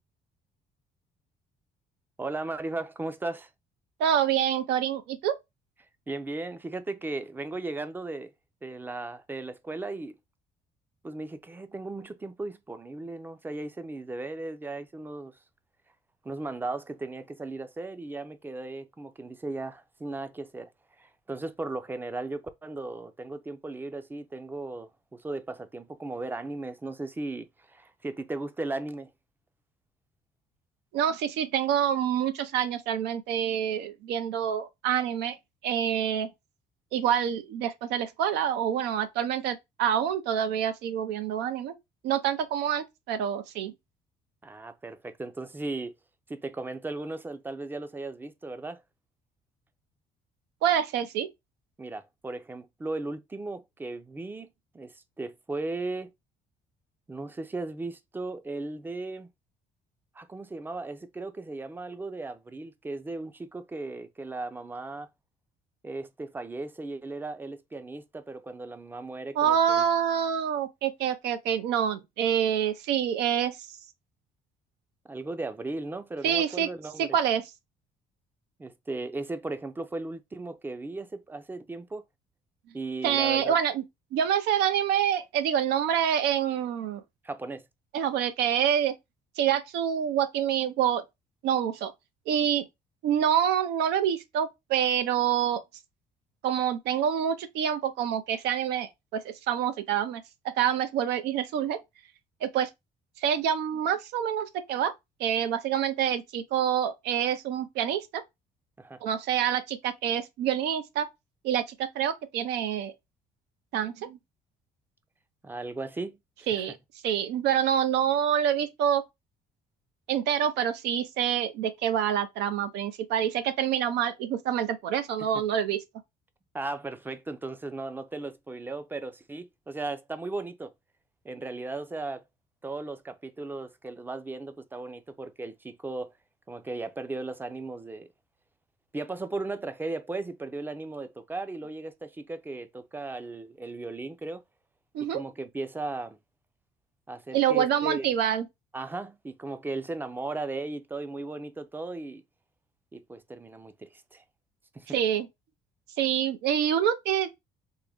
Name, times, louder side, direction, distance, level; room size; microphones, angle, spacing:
voice 1, 2.2-3.5 6.1-8.3 8.6-10.2 11.0-15.3 16.2-20.7 21.0-29.1 44.4-45.9 46.3-48.8 51.8-54.5 54.7-56.1 57.1-59.3 60.1-65.1 65.8-69.8 75.1-77.2 78.6-82.0 82.7-83.6 87.2-87.6 108.8-109.0 115.4-116.8 125.2-125.4 126.5-130.7 131.2-132.2 132.6-136.1 136.5-138.1 138.9-144.4 145.0-146.2 147.1-148.1 148.7-152.2 152.9-154.2 154.7-155.0, right 2 dB, 10° right, 0.5 m, -36 dB
voice 2, 4.0-5.3 30.9-35.4 35.6-36.3 36.9-41.7 42.0-43.7 50.6-51.3 69.4-73.6 76.2-76.7 77.0-77.4 83.0-83.8 84.1-87.0 87.9-88.9 89.4-91.0 91.4-91.9 92.3-92.6 93.0-95.6 96.4-100.2 100.6-101.8 102.4-102.7 103.2-104.9 105.2-108.2 109.0-111.1 111.4-112.9 113.7-114.2 116.5-116.7 117.0-119.0 120.1-125.8 144.9-145.2 147.3-148.5 154.9-155.3 156.0-157.4, right 9 dB, 85° right, 0.7 m, -26 dB
3.6 x 2.1 x 3.4 m
cardioid pair, 110°, 17 cm